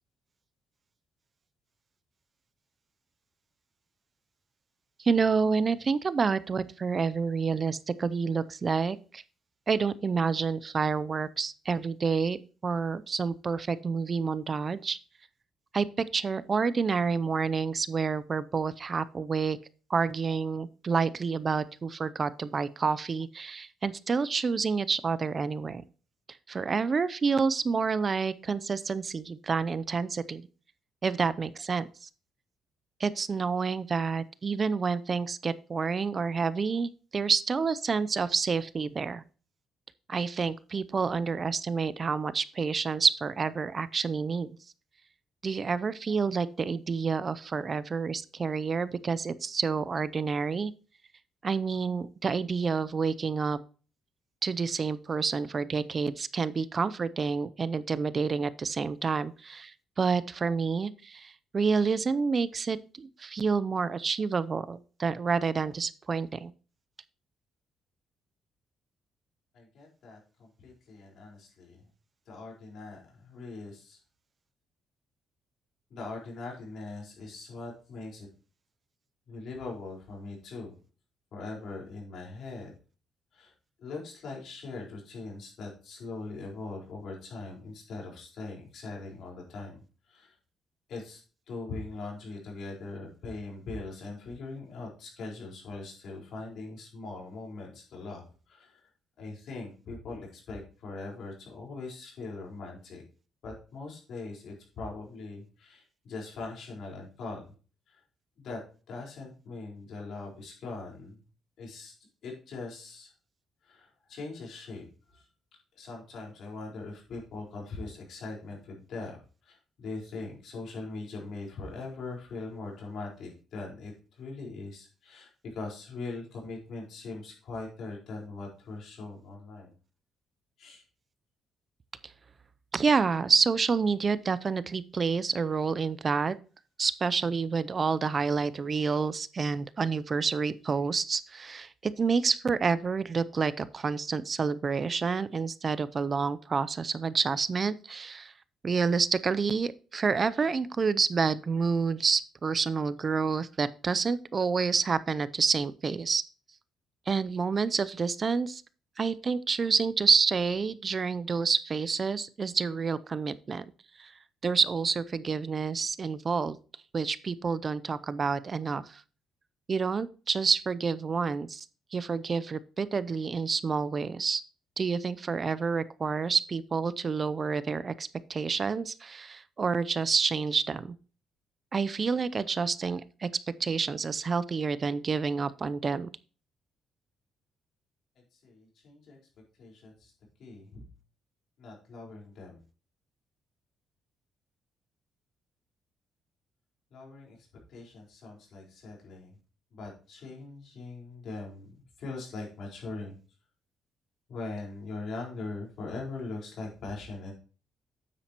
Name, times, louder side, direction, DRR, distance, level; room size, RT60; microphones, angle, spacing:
voice 1, 5.0-9.2 9.7-12.4 12.6-15.0 15.7-19.6 19.9-25.8 26.5-30.5 31.0-31.9 33.0-39.2 40.1-44.6 45.4-50.7 51.4-53.6 54.4-66.5 132.7-136.4 136.8-148.3 148.6-156.2 157.1-158.6 159.0-163.6 164.0-164.1 164.4-166.6 166.9-169.0 169.7-171.7 171.9-174.4 174.8-181.0 181.7-183.3 183.6-186.1, right 5 dB, 40° right, 16 dB, 0.5 m, -28 dB
voice 2, 69.5-71.8 72.3-74.0 75.9-78.3 79.3-80.7 81.3-82.7 83.3-83.5 83.8-89.8 90.1-90.3 90.9-91.2 91.5-98.9 99.2-103.0 103.4-107.4 107.9-108.0 108.4-108.6 108.9-111.2 111.6-111.9 112.2-113.1 113.6-115.3 115.8-123.9 124.2-129.7 130.6-130.8 188.4-189.2 189.6-190.1 190.4-190.8 191.6-192.6 196.9-197.4 197.7-199.3 199.7-201.7 202.0-203.1 204.3-207.3, left 3 dB, 70° left, -2 dB, 4.3 m, -41 dB
9.0 x 8.4 x 2.9 m, 0.37 s
cardioid pair, 90°, 0 cm